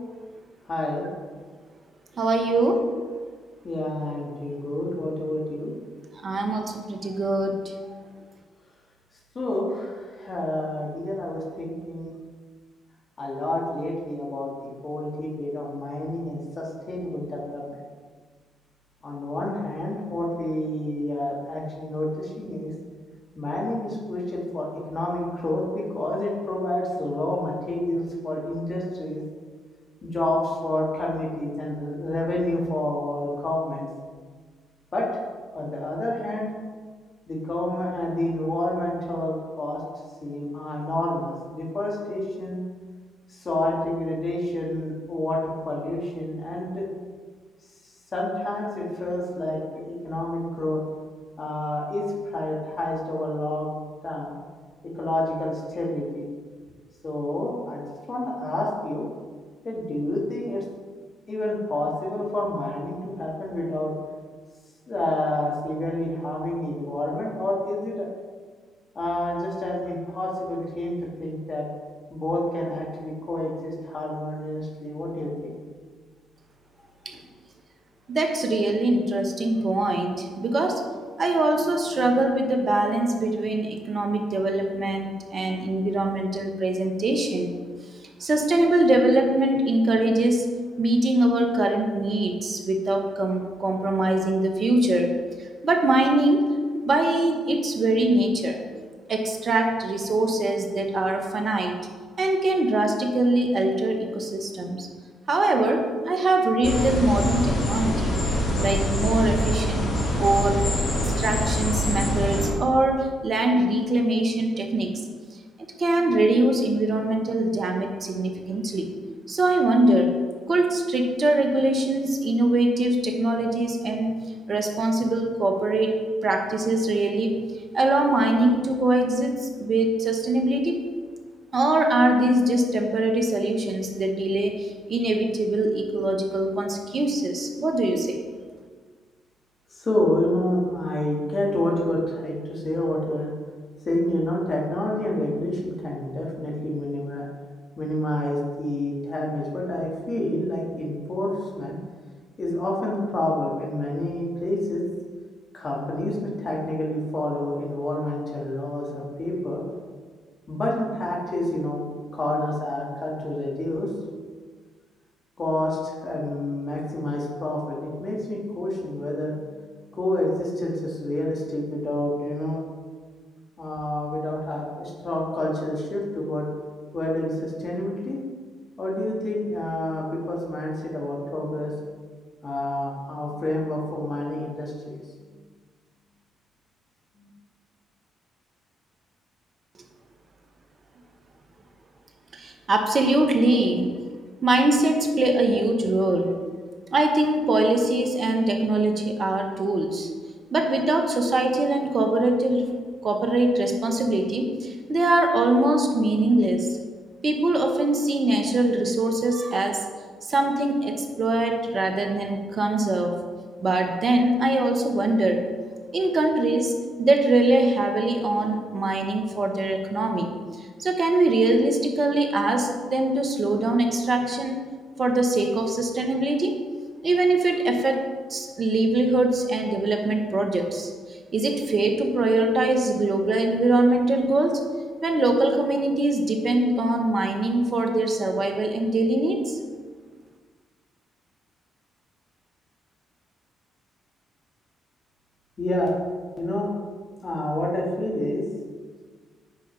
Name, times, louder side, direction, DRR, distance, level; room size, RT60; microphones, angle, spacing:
voice 1, 0.7-1.1 3.6-5.7 9.3-12.1 13.2-14.5 14.8-17.6 19.0-22.7 23.4-29.2 30.0-33.9 34.9-35.1 35.5-36.5 37.3-39.8 40.2-42.6 43.3-46.9 48.1-50.8 51.4-53.8 54.0-54.3 54.8-56.3 57.0-57.8 58.1-59.1 59.6-60.6 61.3-63.9 64.9-68.1 69.0-71.7 72.1-75.5 139.7-143.3 143.9-147.3 147.8-151.8 152.4-154.8 155.5-159.6 160.5-163.9 165.4-172.6 173.6-176.5 176.9-178.2 178.8-181.8 182.4-184.7 187.2-187.3 245.6-245.9 246.4-246.7 247.2-248.4, left 1 dB, 45° left, -3 dB, 2.0 m, -28 dB
voice 2, 2.2-2.8 6.2-7.6 77.0-77.2 78.1-80.8 81.2-87.5 88.2-90.5 90.8-96.5 96.7-98.6 99.1-101.8 102.2-104.9 105.3-108.1 108.6-110.7 110.9-114.9 115.8-118.9 119.3-120.2 120.5-124.2 124.5-127.4 127.7-130.8 131.5-138.2 192.3-193.9 194.4-196.3 196.9-200.1 200.5-202.7 203.0-206.8 207.2-209.8 210.2-213.2 213.6-215.4 215.9-216.7 217.0-220.3 220.8-224.6 225.0-226.6 227.0-228.0 228.3-230.9 231.3-234.6 235.0-239.6, right 2 dB, 45° right, 4 dB, 1.3 m, -23 dB
sound 1, 106.6-112.5, left 1 dB, 65° left, 2.0 m, -24 dB
9.6 x 5.1 x 3.5 m, 1.5 s
hypercardioid pair, 50°, 0 cm